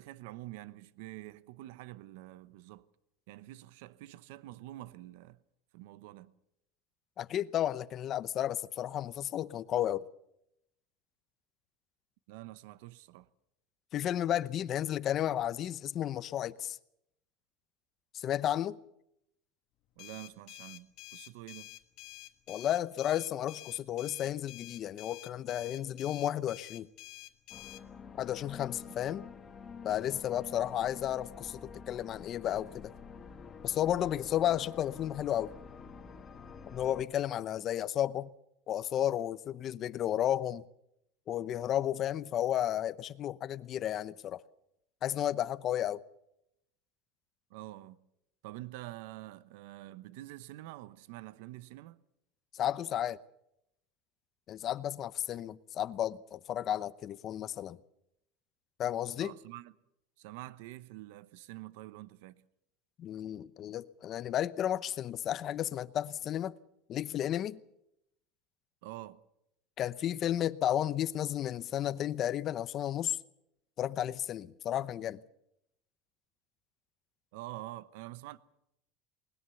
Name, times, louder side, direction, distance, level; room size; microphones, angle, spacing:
voice 1, 0.0-2.9 3.3-5.4 5.7-6.3 12.3-13.3 20.0-21.7 47.5-48.0 48.4-52.0 59.2-59.7 60.2-62.4 68.8-69.2 77.3-78.4, right 17 dB, 75° right, 0.9 m, -47 dB
voice 2, 7.2-10.1 13.9-16.8 18.1-18.8 22.5-26.9 28.1-29.3 29.8-32.9 33.6-35.5 36.7-38.3 38.7-40.6 41.3-44.4 45.0-46.0 52.5-53.2 54.5-57.8 58.8-59.3 63.0-66.5 66.9-67.6 69.8-73.2 73.8-75.2, left 11 dB, 40° left, 0.8 m, -33 dB
sound 1, 20.0-27.8, left 19 dB, 55° left, 1.4 m, -49 dB
sound 2, 27.5-37.0, left 5 dB, 25° left, 1.8 m, -48 dB
20.5 x 20.5 x 7.1 m
supercardioid pair, 135°, 0 cm